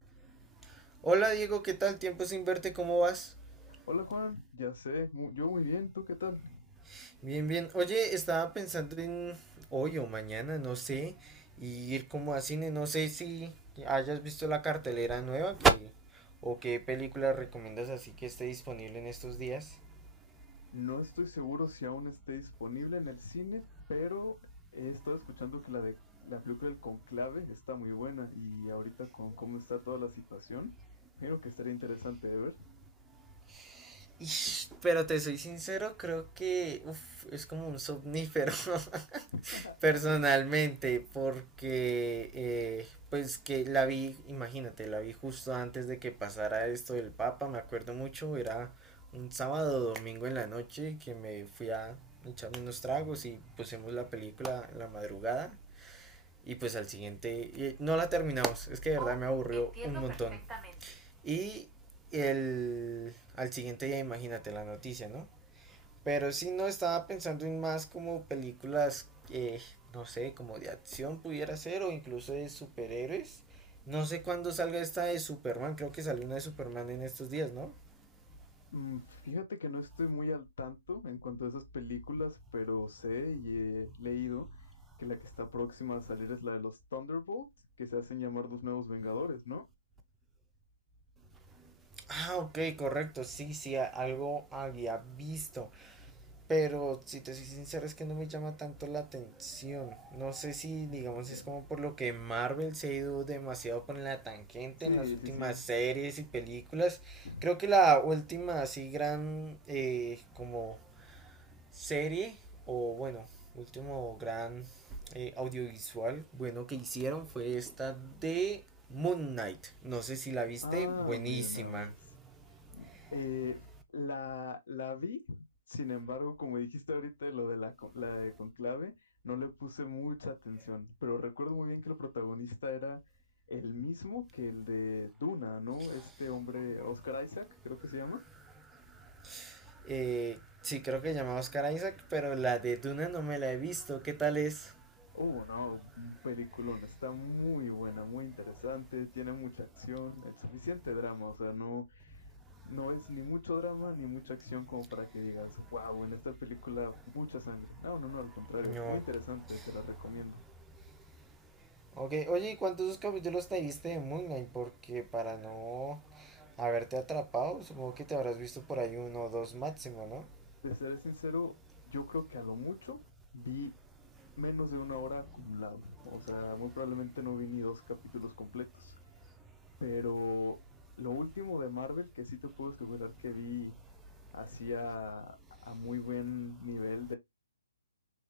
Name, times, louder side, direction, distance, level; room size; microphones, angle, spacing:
voice 1, 1.0-3.3 7.0-9.4 9.7-11.1 11.6-13.5 13.8-15.9 16.4-19.6 34.2-37.0 37.3-42.8 43.1-48.7 49.1-52.0 52.4-55.5 56.5-60.9 61.3-61.6 62.1-63.1 63.4-65.3 66.1-69.0 69.3-69.6 69.9-73.2 73.9-77.7 92.1-95.7 96.5-107.0 107.4-110.7 111.8-112.3 112.7-113.2 113.8-114.6 115.1-118.6 118.9-119.5 119.8-121.9 139.3-139.5 139.9-140.4 140.6-144.6 158.6-159.0 162.0-166.0 166.6-170.2, right 3 dB, 5° right, 0.5 m, -34 dB
voice 2, 3.9-6.5 20.7-23.6 23.9-24.3 24.7-25.9 26.2-30.7 31.2-32.6 39.5-40.1 78.7-84.5 85.0-87.5 87.8-89.6 100.9-101.5 104.8-105.7 120.6-121.9 122.7-122.8 123.1-123.6 123.9-125.4 125.7-128.9 129.2-133.0 133.5-138.2 145.1-152.1 152.6-160.4 170.6-171.5 171.9-173.0 173.3-173.7 174.4-178.9 179.8-180.6 181.0-183.7 184.3-185.4 185.6-187.2, left 4 dB, 60° left, 0.9 m, -37 dB
3.3 x 3.0 x 2.8 m
hypercardioid pair, 155°, 0 cm